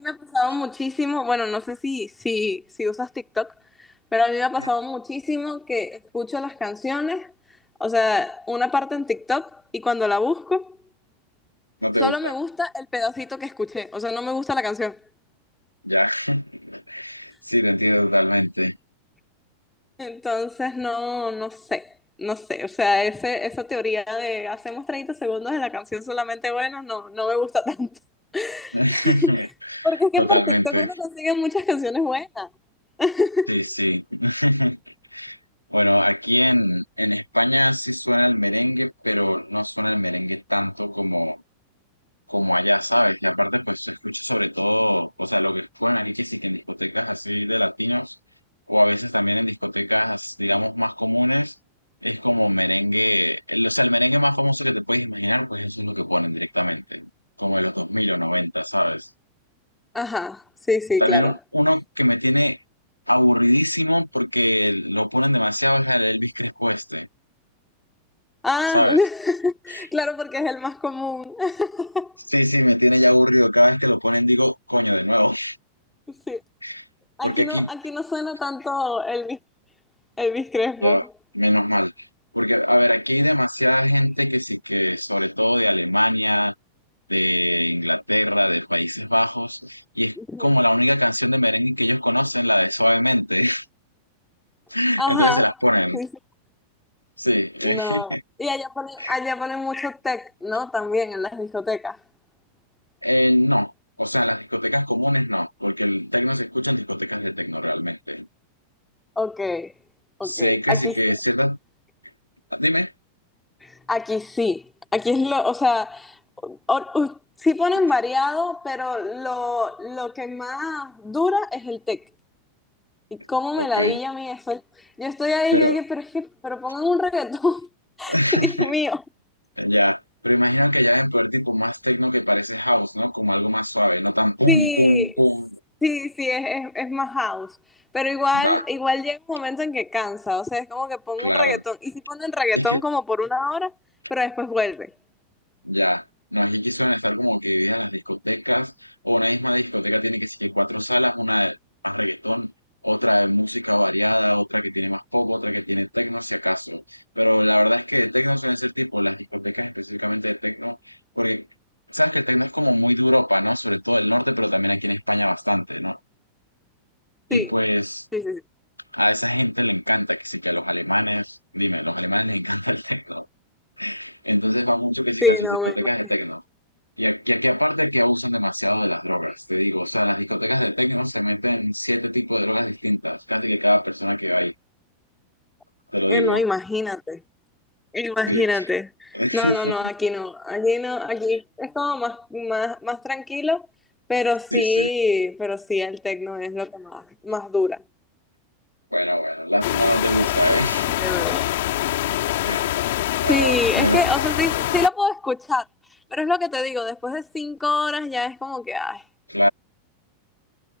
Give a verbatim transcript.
Me ha pasado muchísimo, bueno, no sé si, si, si usas TikTok, pero a mí me ha pasado muchísimo que escucho las canciones, o sea, una parte en TikTok y cuando la busco, No te solo me gusta. gusta el pedacito que escuché, o sea, no me gusta la canción. Ya. Sí, te entiendo totalmente. Entonces, no, no sé, no sé, o sea, ese, esa teoría de hacemos treinta segundos de la canción solamente buenos, no, no me gusta tanto. Porque es que por TikTok Totalmente. uno consigue muchas canciones buenas. Sí, sí. Bueno, aquí en, en España sí suena el merengue, pero no suena el merengue tanto como, como allá, ¿sabes? Y aparte, pues se escucha sobre todo, o sea, lo que ponen aquí que sí que en discotecas así de latinos, o a veces también en discotecas, digamos, más comunes, es como merengue, el- o sea, el merengue más famoso que te puedes imaginar, pues eso es lo que ponen directamente, como de los dos mil o noventa, ¿sabes? Ajá, sí, sí, claro. También uno que me tiene aburridísimo porque lo ponen demasiado es el Elvis Crespo este. Ah, claro, porque es el más común. Sí, sí, me tiene ya aburrido. Cada vez que lo ponen digo, coño, de nuevo. Sí. Aquí no, aquí no suena tanto Elvis, Elvis Crespo. Menos mal. Porque, a ver, aquí hay demasiada gente que sí que, sobre todo de Alemania, de Inglaterra, de Países Bajos, y es como la única canción de merengue que ellos conocen, la de Suavemente. Entonces las Ajá. ponen. Sí, sí. Sí. No. Y allá ponen, allá ponen mucho tech, ¿no? También en las discotecas. Eh, no, o sea, en las discotecas comunes no, porque el tecno se escucha en discotecas de tecno realmente. Ok, ok. Sí, que sí Aquí sí. que ciertas... Dime. Aquí sí. Aquí es lo, o sea, o- o- sí ponen variado, pero lo, lo que más dura es el tech. Y cómo me ladilla a mí eso. Yo estoy ahí, yo dije, pero es que, pero pongan un reggaetón. Dios mío. Ya, pero imagino que ya deben poner tipo más tecno que parece house, ¿no? Como algo más suave, no tan pum, pum, Sí, pum. sí, sí, es, es, es más house. Pero igual, igual llega un momento en que cansa. O sea, es como que pongo un Claro, reggaetón. Y sí ponen reggaetón como por una hora, pero después vuelve. ya. No, aquí quisieron estar como que divididas las discotecas, o una misma discoteca tiene que ser cuatro salas, una de más reggaetón, otra de música variada, otra que tiene más pop, otra que tiene tecno, si acaso. Pero la verdad es que de tecno suelen ser tipo las discotecas específicamente de tecno, porque sabes que el tecno es como muy de Europa, ¿no? Sobre todo el norte, pero también aquí en España bastante, ¿no? Sí, Pues sí, sí, sí. a esa gente le encanta, que sí que a los alemanes, dime, los alemanes les encanta el tecno. Entonces va mucho que sí Sí, que a las no me discotecas de imagino. tecno. Y aquí, aquí aparte que abusan demasiado de las drogas, te digo, o sea, las discotecas de techno se meten siete tipos de drogas distintas, casi que cada persona que va ahí, te lo Eh, no, digo. imagínate. Imagínate. No, no, no, aquí no. Aquí no, aquí es como más, más, más tranquilo, pero sí, pero sí el tecno es lo que más, más dura, Bueno, bueno, las discotecas aquí son de bastante verdad. tranquilas. Sí, es que, o sea, sí, sí lo puedo escuchar, pero es lo que te digo, después de cinco horas ya es como que, ay, Claro.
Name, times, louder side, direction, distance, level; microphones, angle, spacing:
voice 1, 0.0-3.5 4.1-7.3 7.8-10.8 12.0-15.0 20.0-21.9 22.2-27.9 28.3-29.3 29.8-32.5 33.0-33.5 59.9-60.4 60.7-61.3 68.4-72.1 76.3-76.4 77.2-79.4 80.2-81.0 90.2-90.5 95.0-95.4 95.9-96.1 97.6-102.0 109.2-109.7 110.2-110.9 113.6-114.6 114.9-122.0 123.1-124.6 125.0-127.7 128.0-129.0 134.5-135.1 135.8-137.6 137.9-143.7 144.1-144.9 167.3-167.5 168.1-168.4 175.2-175.8 186.1-187.2 187.9-193.6 194.1-197.8 201.0-201.5 203.3-205.6 206.1-209.0, left 3 dB, 10° left, 3.1 m, -25 dB
voice 2, 11.8-12.3 15.8-18.8 28.7-29.9 30.2-30.9 33.5-34.8 35.1-35.4 35.7-41.4 42.3-48.2 48.7-51.5 52.0-57.1 57.4-59.1 61.0-62.6 63.1-67.1 68.7-69.0 72.3-75.6 76.6-76.8 77.2-77.7 80.8-81.0 81.3-81.9 82.3-86.5 87.1-93.6 94.7-96.0 97.2-98.2 99.0-99.2 103.0-103.7 104.0-108.3 110.2-111.6 112.5-112.9 123.6-124.0 125.5-125.8 128.1-128.7 129.6-135.6 138.4-138.6 141.2-141.6 142.5-142.8 145.6-146.0 146.3-151.6 151.8-152.5 152.8-161.5 161.9-166.0 167.3-168.1 168.9-173.3 173.8-175.4 175.8-176.4 177.0-184.5 185.9-186.4 188.3-188.6 189.1-189.7 194.5-194.9 198.9-200.9 202.4-202.8 203.2-204.0 209.3-209.5, left 1 dB, 90° left, 3.6 m, -22 dB
sound 1, 199.6-204.9, left 15 dB, 55° left, 3.6 m, -24 dB
figure-of-eight pair, 90°, 0 cm